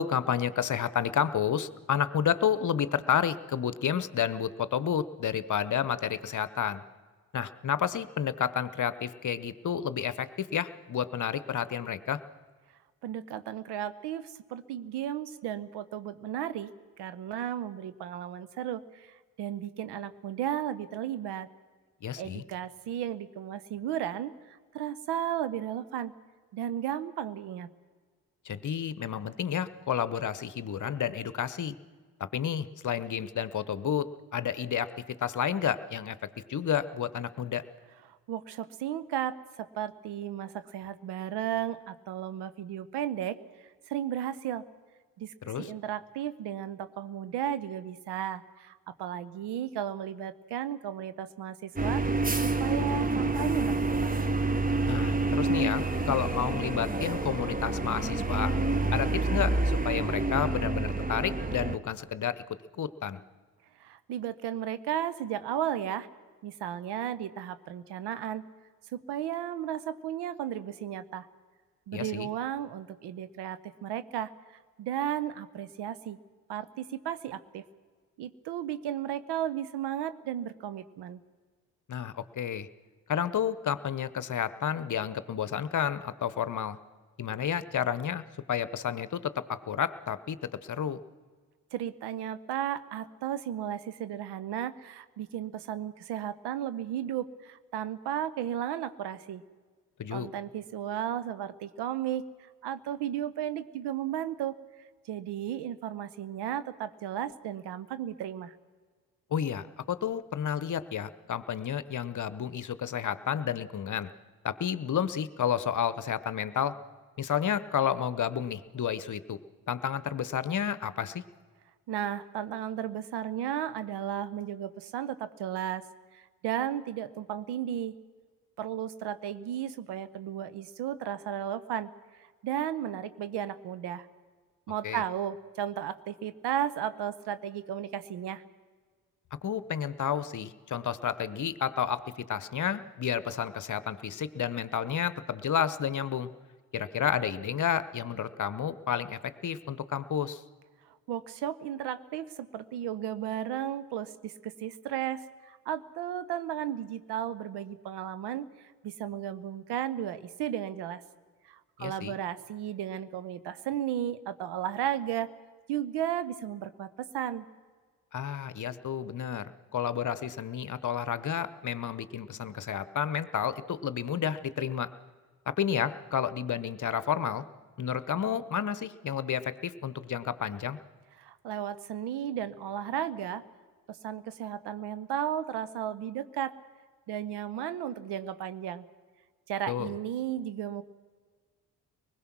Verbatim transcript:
kampanye kesehatan di kampus, anak muda tuh lebih tertarik ke boot games dan boot foto booth daripada materi kesehatan. Nah, kenapa sih pendekatan kreatif kayak gitu lebih efektif ya buat menarik perhatian mereka? Pendekatan kreatif seperti games dan foto booth menarik karena memberi pengalaman seru dan bikin anak muda lebih terlibat. Ya sih. Edukasi yang dikemas hiburan terasa lebih relevan dan gampang diingat. Jadi memang penting ya kolaborasi hiburan dan edukasi. Tapi nih, selain games dan foto booth, ada ide aktivitas lain nggak yang efektif juga buat anak muda? Workshop singkat seperti masak sehat bareng atau lomba video pendek sering berhasil. Diskusi Terus? interaktif dengan tokoh muda juga bisa. Apalagi kalau melibatkan komunitas mahasiswa supaya kampanye makin luas. Nah, terus nih ya, kalau mau ngelibatin komunitas mahasiswa, ada tips nggak supaya mereka benar-benar tertarik dan bukan sekedar ikut-ikutan? Libatkan mereka sejak awal ya, misalnya di tahap perencanaan, supaya merasa punya kontribusi nyata. Iya Beri sih. ruang untuk ide kreatif mereka dan apresiasi, partisipasi aktif. Itu bikin mereka lebih semangat dan berkomitmen. Nah, oke. Kadang tuh kampanye kesehatan dianggap membosankan atau formal. Gimana ya caranya supaya pesannya itu tetap akurat tapi tetap seru? Cerita nyata atau simulasi sederhana bikin pesan kesehatan lebih hidup tanpa kehilangan akurasi. Tujuh. Konten visual seperti komik atau video pendek juga membantu. Jadi informasinya tetap jelas dan gampang diterima. Oh iya, aku tuh pernah lihat ya kampanye yang gabung isu kesehatan dan lingkungan. Tapi belum sih kalau soal kesehatan mental. Misalnya kalau mau gabung nih dua isu itu, tantangan terbesarnya apa sih? Nah, tantangan terbesarnya adalah menjaga pesan tetap jelas dan tidak tumpang tindih. Perlu strategi supaya kedua isu terasa relevan dan menarik bagi anak muda. Mau Oke, tahu contoh aktivitas atau strategi komunikasinya? aku pengen tahu sih contoh strategi atau aktivitasnya biar pesan kesehatan fisik dan mentalnya tetap jelas dan nyambung. Kira-kira ada ide nggak yang menurut kamu paling efektif untuk kampus? Workshop interaktif seperti yoga bareng plus diskusi stres atau tantangan digital berbagi pengalaman bisa menggabungkan dua isu dengan jelas. Iya sih. Kolaborasi dengan komunitas seni atau olahraga juga bisa memperkuat pesan. Ah, iya tuh benar. Kolaborasi seni atau olahraga memang bikin pesan kesehatan mental itu lebih mudah diterima. Tapi nih ya, kalau dibanding cara formal, menurut kamu mana sih yang lebih efektif untuk jangka panjang? Lewat seni dan olahraga, pesan kesehatan mental terasa lebih dekat dan nyaman untuk jangka panjang. Cara Betul. ini juga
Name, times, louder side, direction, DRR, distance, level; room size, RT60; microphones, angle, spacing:
voice 1, 0.0-6.8 7.3-12.2 22.0-22.4 28.4-31.7 32.2-37.7 45.5-45.7 54.9-58.6 58.9-62.4 62.8-63.2 71.9-72.3 81.9-82.7 83.1-86.8 87.2-88.2 88.5-91.0 100.0-100.3 109.3-114.1 114.4-116.8 117.2-119.4 119.7-121.2 134.8-135.0 139.4-142.0 142.3-146.3 146.7-150.4 161.8-162.1 168.1-174.9 175.5-177.4 177.8-180.8 189.7-189.9, left 8 dB, 45° left, 15 dB, 1.0 m, -31 dB
voice 2, 13.0-16.7 17.0-21.5 22.2-26.1 26.5-27.7 38.1-43.4 43.9-44.6 45.2-54.2 63.8-66.1 66.4-68.4 68.9-71.3 71.9-76.2 76.5-77.6 78.2-81.2 91.7-99.4 100.1-102.2 102.6-104.6 105.1-108.5 121.9-125.8 126.1-127.9 128.6-131.9 132.4-134.1 134.7-138.4 151.1-158.5 158.8-161.0 161.5-165.3 165.7-167.4 181.2-183.4 183.9-186.5 187.1-188.8 189.5-190.8, right 11 dB, 65° right, 15 dB, 0.9 m, -34 dB
sound 1, 51.8-61.8, right 2 dB, 20° right, 1.2 m, -28 dB
23.5 x 20.5 x 6.1 m, 1.5 s
hypercardioid pair, 40°, 43 cm